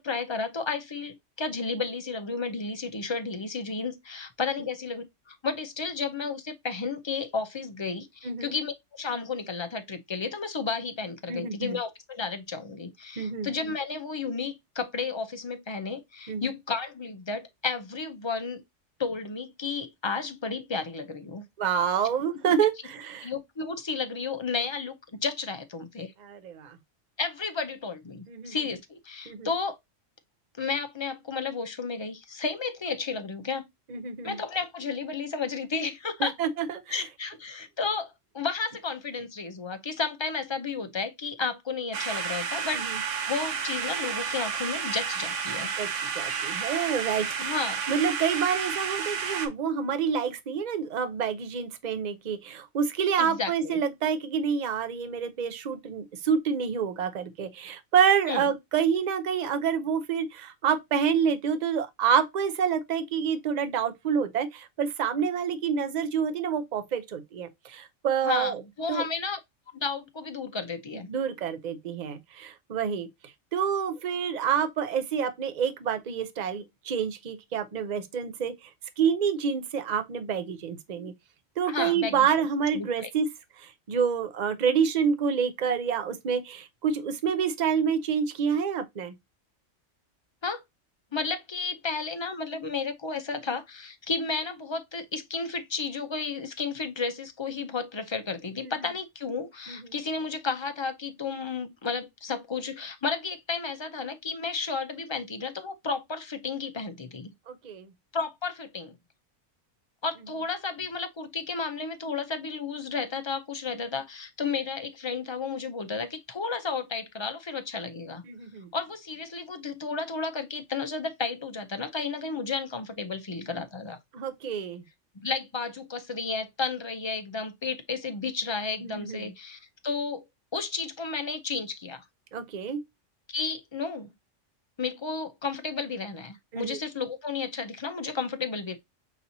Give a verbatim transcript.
Try करा तो I feel क्या झिल्ली-बल्ली सी लग रही हूँ मैं, ढीली-सी टी-शर्ट, ढीली-सी जीन्स, पता नहीं कैसी लग रही हूँ। बट स्टिल जब मैं उसे पहन के ऑफिस गई, हुँ, हुँ। क्योंकि मेरे को शाम को निकलना था ट्रिप के लिए, तो मैं सुबह ही पहन कर हुँ, गई हुँ, थी कि मैं हुँ। ऑफिस में डायरेक्ट जाऊँगी। हुँ, तो हुँ। जब मैंने वो यूनिक कपड़े ऑफिस में पहने, हुँ, you hmm. Can't believe that everyone told me कि आज बड़ी प्यारी लग रही हो, वॉव! बड़ी अच्छी लग रही हो, क्यूट सी लग रही हो, नया लुक जच रहा है तुम पे। अरे वाह! एवरीबॉडी टोल्ड मी हुँ, हुँ, हुँ। सीरियसली। हुँ, हुँ। तो मैं अपने आप को मतलब वॉशरूम में गई, सही में इतनी अच्छी लग रही हूँ क्या? हुँ, हुँ, मैं हुँ। तो अपने आप को झल्ली-बल्ली समझ रही थी। तो वहाँ से कॉन्फिडेंस रेज़ हुआ कि सम टाइम ऐसा भी होता है कि आपको नहीं अच्छा लग रहा होता, बट हुँ, हुँ। वो चीज़ ना लोगों की आँखों में जच जाती है। सच जाती है, राइट। हाँ, मतलब कई बार ऐसा होता है कि हम- वो हमारी लाइक्स नहीं है ना बैगी जीन्स पहनने की, उसके लिए आपको ऐसे एग्ज़ैक्टली। लगता है कि, कि नहीं यार ये मेरे पे शूट सूट नहीं होगा करके, पर हुँ, अ, कहीं ना कहीं अगर वो फिर आप पहन लेते हो तो आपको ऐसा लगता है कि ये थोड़ा डाउटफुल होता है, पर सामने वाले की नज़र जो होती है ना वो परफेक्ट होती है। हाँ, प- वो तो हमें ना डाउट को भी दूर कर देती है। दूर कर देती है, वही। तो फिर आप ऐसे आपने एक बार तो ये स्टाइल चेंज की कि आपने वेस्टर्न से स्किनी जीन्स से आपने बैगी जीन्स पहनी। तो हाँ, कई बैगी बार जीन्स हमारे चेंज करें। ड्रेसेस जो अ, ट्रेडिशन को लेकर या उसमें कुछ उसमें भी स्टाइल में चेंज किया है आपने? हाँ, मतलब कि पहले ना मतलब मेरे को ऐसा था कि मैं ना बहुत स्किन फिट चीज़ों को ही स्किन फिट ड्रेसेस को ही बहुत प्रेफ़र करती थी। हुँ, पता हुँ। नहीं क्यों? हुँ, हुँ। किसी ने मुझे कहा था कि तुम मतलब सब कुछ मतलब कि एक टाइम ऐसा था ना कि मैं शर्ट भी पहनती थी ना तो वो प्रॉपर फिटिंग की पहनती थी। ओके। Proper fitting. और हुँ, हुँ। थोड़ा-सा भी मतलब कुर्ती के मामले में थोड़ा-सा भी लूज़ रहता था, कुछ रहता था, तो मेरा एक फ्रेंड था वो मुझे बोलता था कि थोड़ा-सा और टाइट करा लो फिर अच्छा लगेगा। हुँ, हुँ, हुँ। और वो सीरियसली वो ध थोड़ा-थोड़ा करके इतना ज़्यादा टाइट हो जाता ना, कहीं न कहीं मुझे अनकंफर्टेबल फ़ील कराता था। ओके। लाइक बाजू कस रही है, तन रही है एकदम, पेट पे से बिछ रहा है हुँ, एकदम हुँ, से। हुँ। तो उस चीज़ को मैंने चेंज किया ओके। कि नो, मेरे को कंफर्टेबल भी रहना है। हुँ, मुझे हुँ। सिर्फ लोगों को नहीं अच्छा दिखना, मुझे कंफर्टेबल भी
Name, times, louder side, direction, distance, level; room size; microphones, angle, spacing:
voice 1, 0.0-18.6 19.0-21.4 22.4-22.5 23.2-26.1 27.2-29.8 30.6-33.7 34.2-36.4 36.9-42.8 43.3-45.7 47.4-47.8 53.2-53.8 58.2-58.5 68.2-69.4 69.7-71.1 81.6-82.3 82.7-83.1 90.4-90.6 91.1-107.3 108.1-108.9 110.0-118.2 118.7-124.0 125.2-130.2 130.5-132.0 133.3-134.1 134.8-138.8, left 4 dB, 40° left, 0.4 m, -32 dB
voice 2, 8.2-8.5 11.3-11.8 13.2-13.5 16.3-16.5 21.6-23.3 26.2-26.8 28.3-28.6 29.3-29.5 33.9-34.4 36.2-36.9 42.7-43.0 45.8-47.5 47.9-68.6 68.9-69.0 71.1-73.1 73.5-78.7 79.0-81.1 81.6-83.3 83.6-89.1 99.7-99.8 107.5-107.9 118.3-118.7 124.1-124.8 128.9-129.3 132.3-132.8 136.5-136.8, right 7 dB, 45° right, 0.7 m, -28 dB
sound 1, 41.9-49.5, right 6 dB, 75° right, 1.1 m, -31 dB
5.9 x 2.8 x 2.6 m
omnidirectional pair, 1.3 m